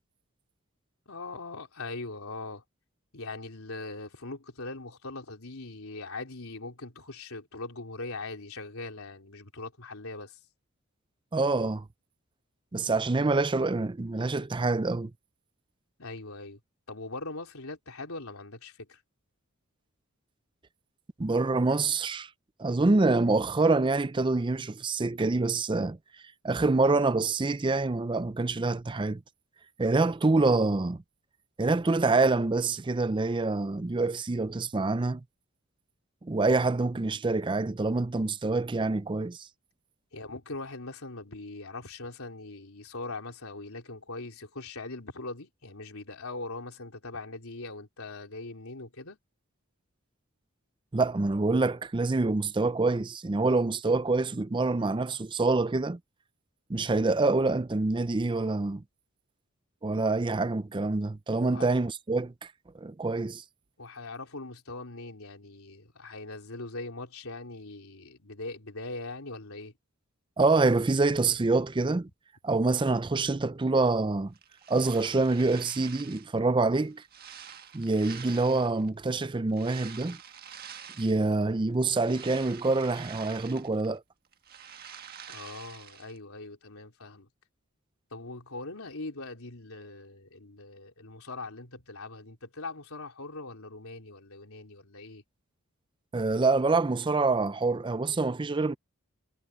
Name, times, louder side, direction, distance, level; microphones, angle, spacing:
voice 1, 1.1-2.6 3.1-10.4 16.0-16.6 16.9-19.0 40.1-49.2 61.4-61.7 63.8-69.7 85.3-87.3 88.1-95.2, left 3 dB, 90° left, 3.6 m, -41 dB
voice 2, 11.3-11.9 12.7-15.1 21.2-22.3 22.6-26.0 26.4-29.2 29.8-31.0 31.6-35.2 36.2-39.5 50.9-56.0 56.7-58.8 59.8-62.5 62.7-63.4 70.4-72.1 72.4-74.3 74.7-77.0 77.7-80.2 81.0-84.0 96.1-98.8, right 3 dB, 20° right, 0.4 m, -26 dB
sound 1, 74.3-76.4 76.8-78.9 79.5-81.3 81.7-84.0 84.2-86.2, right 8 dB, 45° right, 1.7 m, -47 dB
head